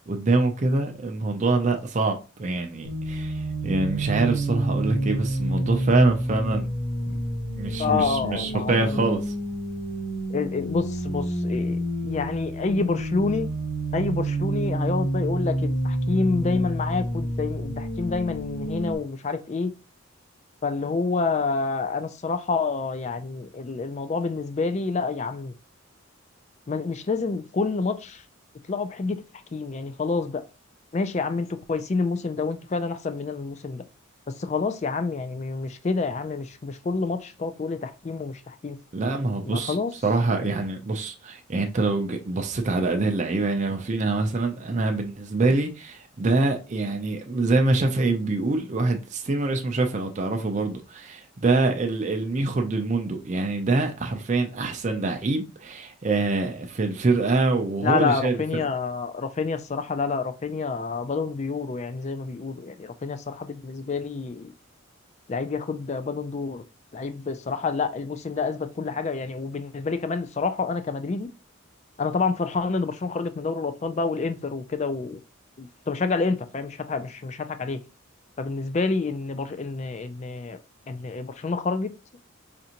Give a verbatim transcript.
قدامه كده الموضوع لا صعب يعني. يعني مش عارف الصراحة اقول لك ايه، بس الموضوع فعلا فعلا مش مش اه مش واقعي خالص. ال- ال- بص بص إيه، يعني اي برشلوني اي برشلوني هيقعد بقى يقول لك التحكيم دايما معاك، والتحكيم دايما هنا ومش عارف ايه. فاللي هو انا الصراحه يعني ال- الموضوع بالنسبه لي لا يا عم، ما- مش لازم كل ماتش يطلعوا بحجه التحكيم. يعني خلاص بقى، ماشي يا عم انتوا كويسين الموسم ده وانتوا فعلا احسن مننا الموسم ده، بس خلاص يا عم يعني م- مش كده يا عم، مش مش كل ماتش تقعد تقول لي تحكيم ومش تحكيم. لا ما هو ما بص خلاص. بصراحة يعني، بص يعني انت لو ج- بصيت على أداء اللعيبة يعني رافينيا مثلا، أنا بالنسبة لي ده يعني زي ما شافعي بيقول، واحد ستريمر اسمه شافعي لو تعرفه برضه، ده ال- الميخور ديل موندو يعني، ده حرفيا أحسن لعيب آه، في الفرقة، لا وهو اللي لا شايل رافينيا، الفرقة. رافينيا الصراحة، لا لا رافينيا بالون ديورو يعني زي ما بيقولوا. يعني رافينيا الصراحة بالنسبة لي لعيب ياخد بالون دور. لعيب الصراحة، لا الموسم ده أثبت كل حاجة يعني. وبالنسبة لي كمان الصراحة أنا كمدريدي، أنا طبعا فرحان إن برشلونة خرجت من دوري الأبطال بقى والإنتر وكده و... كنت بشجع الإنتر فاهم، مش هضحك مش مش هضحك عليك. فبالنسبة لي إن برش... إن إن إن برشلونة خرجت،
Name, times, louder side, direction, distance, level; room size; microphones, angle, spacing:
voice 1, 0.1-6.7 7.1-7.2 7.6-9.3 38.9-39.8 40.0-58.6, right 3 dB, 35° right, 0.4 m, -25 dB
sound 1, 2.8-19.0, right 1 dB, 70° left, 1.0 m, -29 dB
voice 2, 7.8-9.1 10.3-13.5 13.9-19.7 20.6-25.5 26.7-28.2 28.7-29.2 29.5-30.4 30.9-33.8 34.3-38.8 39.4-39.9 57.8-64.5 65.3-66.6 66.9-71.3 72.0-75.2 75.6-77.8 78.4-80.6 80.9-81.9, left 4 dB, 30° left, 0.3 m, -28 dB
5.2 x 2.5 x 2.8 m
head